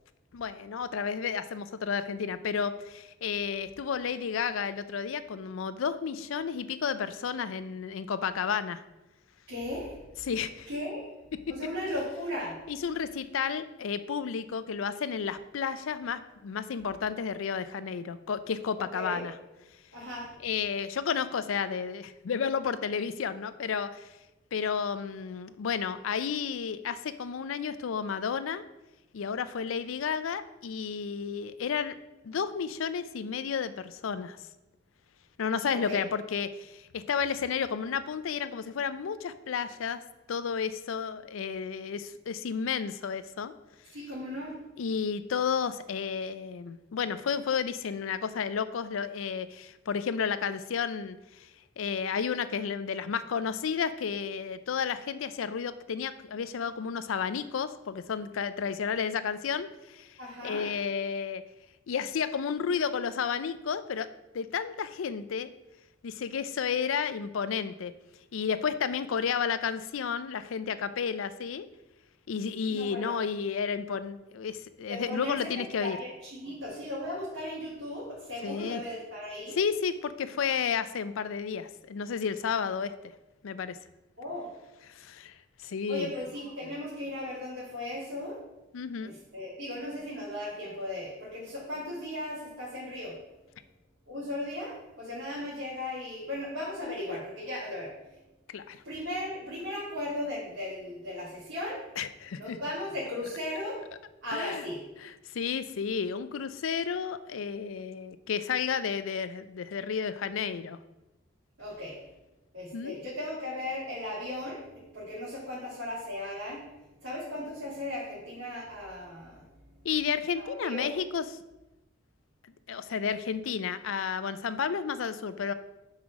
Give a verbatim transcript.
Bueno, otra vez ve- hacemos otro de Argentina, pero eh, estuvo Lady Gaga el otro día con como dos millones y pico de personas en, en Copacabana. ¿Qué? Sí. ¿Qué? O sea, una locura. Hizo un recital eh, público que lo hacen en las playas más, más importantes de Río de Janeiro, co- que es Ok. Copacabana. Ajá. Eh, yo conozco, o sea, de, de- de verlo por televisión, ¿no? Pero, pero mm, bueno, ahí hace como un año estuvo Madonna y ahora fue Lady Gaga y eran dos millones y medio de personas. No, no sabes lo Ok. que era, porque estaba el escenario como en una punta y eran como si fueran muchas playas, todo eso, eh, es, es inmenso eso. Sí, cómo no. Y todos, eh, bueno, fue, fue, dicen, una cosa de locos. Lo- eh, por ejemplo, la canción, eh, hay una que es de las más conocidas, que toda la gente hacía ruido, tenía, había llevado como unos abanicos, porque son ca- tradicionales de esa canción, Ajá. eh, y hacía como un ruido con los abanicos, pero de tanta gente, dice que eso era imponente. Y después también coreaba la canción, la gente a capela, ¿sí? No, Y, y no, bueno. y era impon- es- es De de- luego lo tienes ponerse que la piel oír. chinito. Sí, lo voy a buscar en YouTube. Seguro debe de Sí. estar Sí, ahí. sí, porque fue hace un par de días. No sé si el sábado este, me parece. Oh. Oye, pues Sí. sí, tenemos que ir a ver dónde fue eso. Ujú. Este, digo, no sé si nos va a dar tiempo de, porque so- ¿cuántos días estás en Río? ¿Un solo día? O sea, nada más llega y, bueno, vamos a averiguar, porque ya, a ver, Claro. primer, primer acuerdo de, del- de la sesión, nos vamos de crucero a Brasil. Sí, sí, un crucero eh, que salga de, de- desde Río de Janeiro. Ok, este, ¿Mm? yo tengo que ver el avión, porque no sé cuántas horas se hagan. ¿Sabes cuánto se hace de Argentina a, Y de a Argentina a Río? México, s- o sea, de Argentina a, bueno, San Pablo es más al sur, pero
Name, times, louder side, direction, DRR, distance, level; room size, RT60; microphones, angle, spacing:
voice 1, 0.3-8.8 10.2-10.7 11.3-11.6 12.7-19.3 20.4-24.1 24.5-28.6 29.1-31.9 32.2-34.4 35.4-40.0 40.3-43.5 44.8-51.5 51.8-61.4 61.9-64.1 64.3-65.5 66.0-67.9 68.3-71.7 72.3-76.0 78.4-78.8 79.6-82.9 83.4-83.8 84.9-86.1 88.7-89.1 96.8-97.2 98.5-98.8 102.0-102.6 104.3-104.7 105.0-110.8 112.7-113.0 119.8-121.3 122.7-125.5, left 6 dB, 85° left, 13 dB, 0.4 m, -32 dB
voice 2, 9.5-9.9 10.7-11.0 11.5-12.5 18.9-19.2 19.9-20.3 35.8-36.0 43.9-44.6 60.2-60.7 72.7-73.2 74.9-75.5 75.8-79.6 84.2-84.5 85.9-88.4 89.0-93.1 94.1-97.9 98.8-101.8 102.4-103.8 104.2-104.8 111.6-112.0 112.5-116.6 117.0-119.4 120.4-120.9, left 1 dB, 85° right, -10 dB, 2.7 m, -36 dB
5.7 x 4.9 x 6.0 m, 1.0 s
head